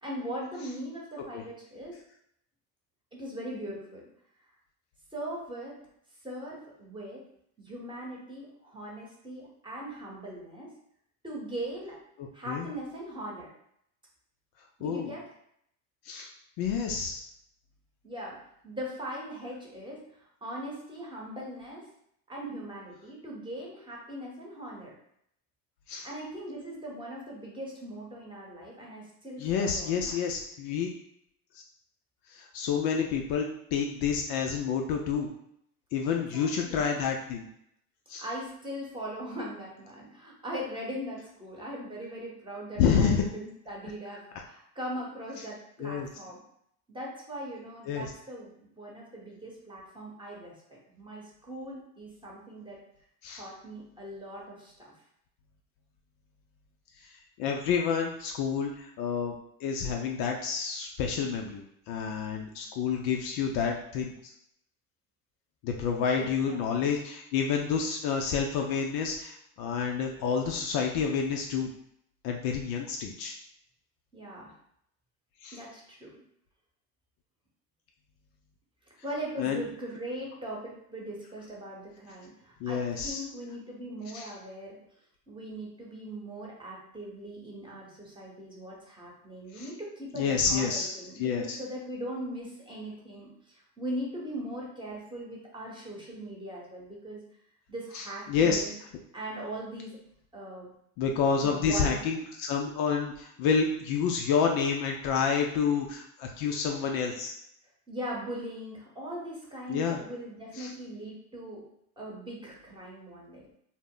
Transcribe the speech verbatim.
And what the meaning of the Okay. pivot is, it is very beautiful. Serve with, serve with humanity, honesty, and humbleness to gain Okay. happiness and honor. Did you Oh, get? yes. Yeah, the five H is honesty, humbleness, and humanity to gain happiness and honor. And I think this is the one of the biggest motto in our life, and I still Yes, follow on yes, that. yes. We so many people take this as a motto too. Even you should try Exactly. that thing. I still follow on that, man. I read in that school. I am very, very proud that I have been studied. I've come across that Yes, platform. That's why, you know, that's yes. the one of the biggest platform I respect. My school is something that taught me a lot of stuff. Everyone school uh, is having that special memory, and school gives you that things. They provide you Exactly. knowledge, even this uh, self awareness and all the society awareness too at very young stage. Yeah, that's true. Well, it was a And great topic we discussed about the crime. I think we yes, need to be more aware. We need to be more actively in our societies, what's happening. We need to keep a yes, record, I yes, think, because so yes, that we don't miss anything. We need to be more careful with our social media as well, because this hacking yes. and all these, uh, Because of this what, hacking, someone will use your name and try to accuse someone else. yeah, bullying, all these kinds Yeah, will definitely lead to a big crime one day.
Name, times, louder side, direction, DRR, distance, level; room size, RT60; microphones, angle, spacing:
voice 1, 0.0-2.0 3.1-4.0 5.1-5.7 6.2-7.2 7.6-10.7 11.2-12.0 12.3-13.5 14.8-15.3 18.0-18.4 18.6-21.9 22.3-24.9 26.0-30.1 36.1-36.9 38.2-46.4 46.9-52.8 53.3-54.9 66.2-66.9 74.1-74.5 75.5-76.2 79.0-84.8 85.3-97.2 97.7-98.8 99.1-100.0 100.3-100.7 101.4-102.0 107.9-111.6 112.0-113.4, right 1 dB, 10° right, -3 dB, 0.9 m, -40 dB
voice 2, 12.2-12.7 14.8-15.1 16.0-16.3 16.6-17.2 25.9-26.1 29.4-30.9 32.3-35.3 35.9-37.5 38.1-38.2 42.8-43.2 45.8-46.1 47.9-48.1 53.2-53.4 57.4-59.3 59.6-64.3 65.6-71.7 72.2-73.3 75.4-75.6 79.4-79.6 82.6-83.2 84.1-84.3 89.5-89.7 90.1-90.9 91.2-91.6 97.9-98.6 101.0-107.3 109.7-110.0 110.6-110.7, left 6 dB, 55° left, 2 dB, 0.5 m, -29 dB
2.0 x 2.0 x 3.7 m, 0.72 s
hypercardioid pair, 90°, 43 cm